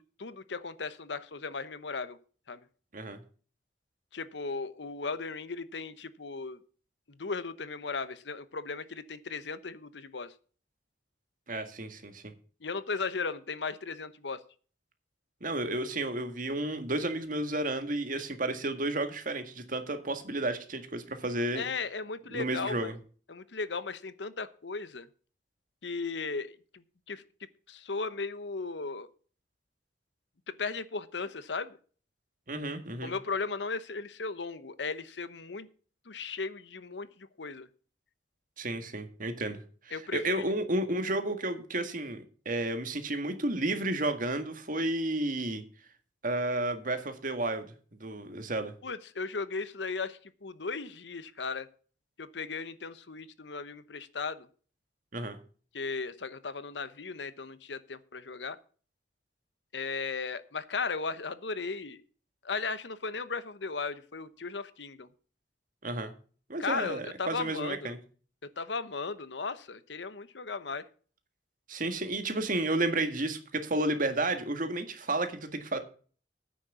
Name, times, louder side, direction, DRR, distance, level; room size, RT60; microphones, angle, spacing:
voice 1, 0.0-2.2 2.5-2.6 4.1-6.6 7.1-10.3 12.6-14.4 21.5-22.9 23.3-25.1 25.8-27.2 27.7-29.1 30.5-31.8 33.0-35.7 36.1-37.7 39.9-40.4 48.8-51.7 52.2-54.5 55.7-58.6 59.7-62.0 62.4-65.1 66.6-67.9 68.4-70.8, left 4 dB, 80° left, 14 dB, 0.9 m, -36 dB
voice 2, 11.5-12.3 15.4-21.6 22.3-23.0 32.5-33.1 38.6-45.6 46.2-47.7 48.0-48.7 55.1-55.4 65.8-66.1 66.5-68.0 71.7-75.8, right 2 dB, 50° right, 7 dB, 1.8 m, -32 dB
9.8 x 6.4 x 8.1 m, 0.40 s
head